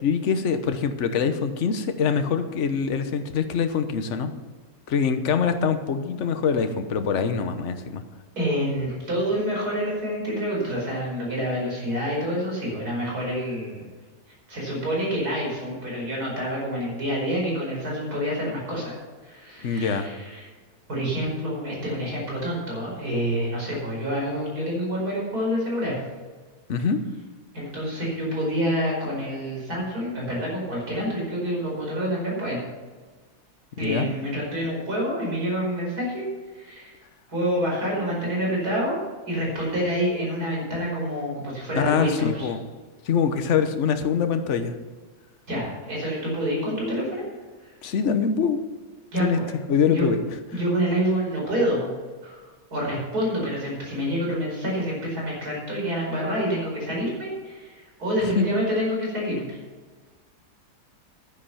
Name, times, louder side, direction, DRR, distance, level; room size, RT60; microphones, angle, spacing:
voice 1, 0.0-4.3 4.9-8.0 19.6-20.2 26.7-27.0 33.8-34.1 41.7-42.6 43.0-44.7 47.8-48.6 49.2-49.4 49.7-50.2 58.2-58.5, left 6 dB, 55° left, 8 dB, 1.2 m, -24 dB
voice 2, 8.4-13.9 14.5-19.0 19.2-20.5 20.9-26.0 27.5-32.6 33.8-36.3 36.5-37.0 37.3-39.0 39.3-42.5 45.5-47.2 49.1-49.5 49.8-50.1 50.5-51.9 52.2-52.4 52.7-59.6, equal, 75° right, -3 dB, 5.4 m, -27 dB
11.0 x 10.0 x 5.8 m, 1.4 s
omnidirectional pair, 1.6 m